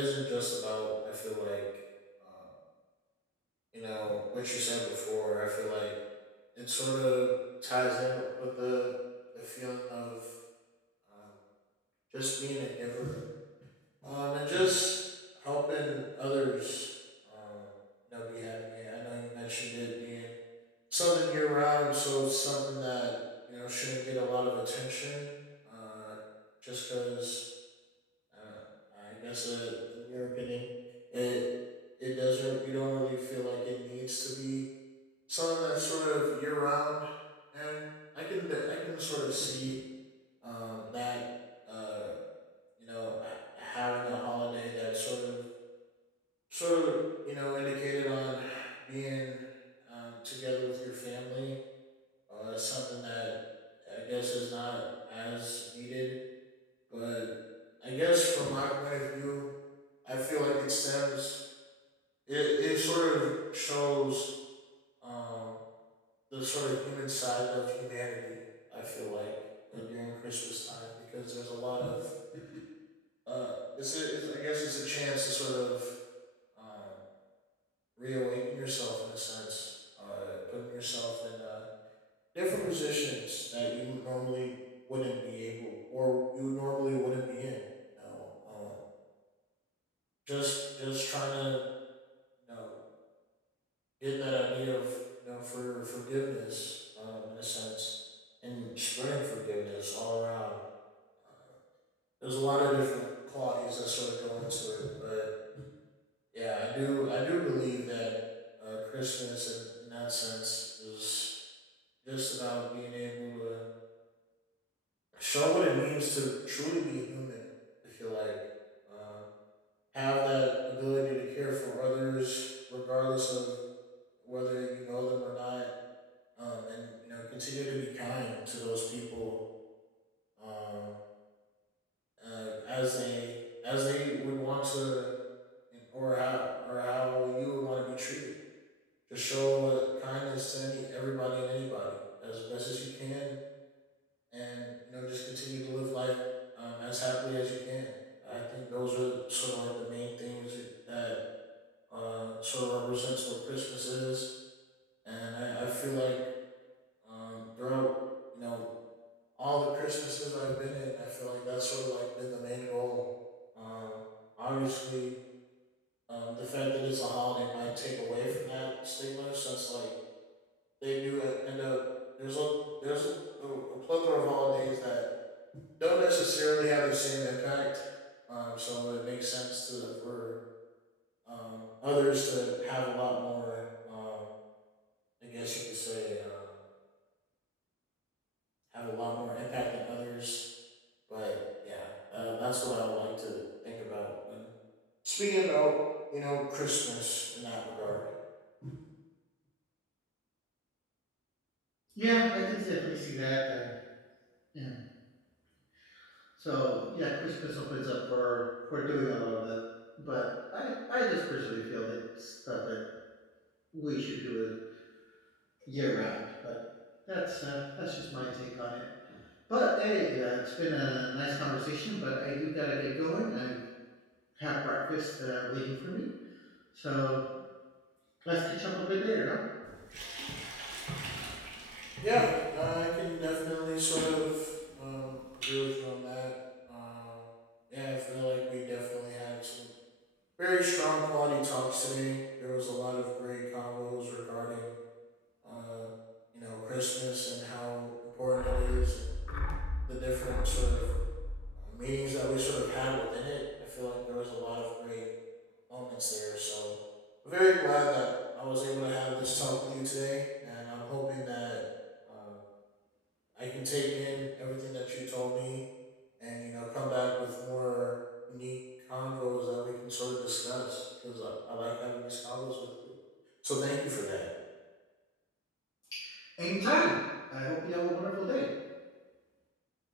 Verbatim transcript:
isn't just about, I feel like, um, you know, what you said before. I feel like it sort of ties in with the, the feeling of um, just being a giver um, and just helping others um, you know, be happy. I know you mentioned it being something year round, so it's something that you know shouldn't get a lot of attention uh, just because uh, I guess uh, in your opinion, it it doesn't. You don't really feel like it needs to be something that's sort of year round, and I can I can sort of see um, that uh, you know having a holiday that sort of sort of you know indicated on being um, together with your family uh, something that I guess is not as needed, but I guess from my point of view, I feel like it stems. It, it sort of shows um, the sort of human side of humanity. I feel like uh, during Christmas time because there's a lot of uh, it's, a, it's I guess it's a chance to sort of um, reawaken yourself in a sense, uh, putting yourself in uh, different positions that you normally wouldn't be able or you normally wouldn't be in. You know, um, just just trying to you know get that idea of you know for forgiveness um, in a sense and spreading forgiveness all around. Uh, there's a lot of different qualities that sort of go into it, but yeah, I do I do believe that uh, Christmas in, in that sense is just about being able to show what it means to truly be human. I feel like uh, have that ability to care for others, regardless of whether you know them or not, um, and you know continue to be kind to those people um, uh, as they as they would want to, or how or how you would want to be treated. Just show uh, kindness to any, everybody and anybody as best as you can, and you know just continue to live life um, as happily as you can. I think those are sort of like the main things that uh, sort of represents what Christmas is, and I, I feel like um, throughout you know all the Christmases I've been in, I feel like that's sort of like been the main goal. Um, obviously, um, the fact that it's a holiday might take away from that stigma, since like they do end up there's a there's a, a plethora of holidays that don't necessarily have the same impact. Um, so it makes sense to for um, others to have a lot more. Um, I guess you could say um, have a lot more impact than others. But yeah, uh, that's what I would like to think about when speaking about you know Christmas in that regard. Yeah, I can definitely see that. Uh, yeah. So yeah, Christmas opens up for for doing a lot of that. But I I just personally feel that stuff that we should do it year round. But that's uh, that's just my take on it. But hey, uh, it's been a nice conversation. But I do gotta get going. I have breakfast uh, waiting for me. So let's catch up a bit later, no? Yeah, uh, I can definitely sort of um, agree with you on that. Um, yeah, I feel like we definitely had some very strong quality talks today. There was a lot of great combos regarding, uh, you know, Christmas and how important it is, and the different sort of uh, meetings that we sort of had within it. I feel like there was a lot of great moments there. So I'm very glad that I was able to have this talk with you today, and I'm hoping that um, I can take in everything that you told me and you know come back with more unique convos that we can sort of discuss because I, I like having these convos with you. So thank you for that. Anytime. I hope you have a wonderful day.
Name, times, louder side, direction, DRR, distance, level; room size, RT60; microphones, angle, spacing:
voice 1, 0.0-1.6 2.2-2.5 3.7-5.9 6.5-7.3 7.6-8.9 9.3-10.3 11.1-11.3 12.1-13.2 14.0-15.0 15.4-16.9 17.2-17.7 18.1-20.3 20.9-23.1 23.5-25.3 25.6-26.2 26.6-27.4 28.3-28.6 28.9-30.6 31.1-31.5 32.0-34.6 35.3-37.2 37.5-37.9 38.1-39.8 40.4-41.2 41.6-42.2 42.8-45.4 46.5-47.0 47.2-49.4 49.9-51.5 52.3-53.3 53.8-56.1 56.9-57.3 57.8-59.5 60.0-61.4 62.3-64.3 65.0-65.6 66.3-68.4 68.7-69.3 69.7-72.4 73.3-75.9 76.6-76.9 78.0-81.6 82.3-84.5 84.9-87.6 88.0-88.8 90.3-91.6 92.5-92.8 94.0-95.0 95.2-97.9 98.4-100.6 102.2-105.3 106.3-108.1 108.6-111.3 112.1-113.6 115.1-117.4 117.8-118.3 118.9-119.2 119.9-123.5 124.2-125.7 126.4-129.3 130.4-130.9 132.2-133.3 133.6-135.1 135.7-138.3 139.1-143.3 144.3-146.2 146.5-147.9 148.2-151.1 151.9-154.2 155.0-156.2 157.0-157.9 158.3-158.6 159.4-163.0 163.5-164.0 164.4-165.1 166.1-169.9 170.8-171.8 172.2-172.5 172.8-175.0 175.8-177.9 178.3-180.3 181.3-184.3 185.2-186.5 188.7-190.5 191.1-191.4 191.6-194.5 195.0-195.7 196.1-198.0 198.6-198.7 232.0-236.3 236.7-237.3 237.7-239.7 240.4-244.7 245.4-245.9 246.3-247.9 248.2-249.1 249.9-251.0 251.6-253.4 253.7-255.1 255.7-256.7 257.2-261.6 262.1-262.4 263.3-265.6 266.2-267.9 268.3-268.6 268.9-272.9 273.4-274.3, equal, 5° right, -10 dB, 1.0 m, -34 dB
voice 2, 202.0-203.7 204.5-204.8 205.8-206.0 206.4-208.4 208.7-209.6 210.0-210.3 210.5-212.8 213.7-214.5 215.7-216.6 217.1-219.2 219.5-223.6 224.4-226.1 226.7-227.2 228.2-229.4 275.9-277.0 277.3-278.5, equal, 15° left, -11 dB, 0.6 m, -33 dB
sound 1, 229.6-235.6, right 2 dB, 40° right, 0.4 m, -42 dB
sound 2, 248.4-253.0 253.2-253.3, left 1 dB, 90° left, 0.4 m, -34 dB
3.5 x 2.5 x 2.6 m, 1.3 s
head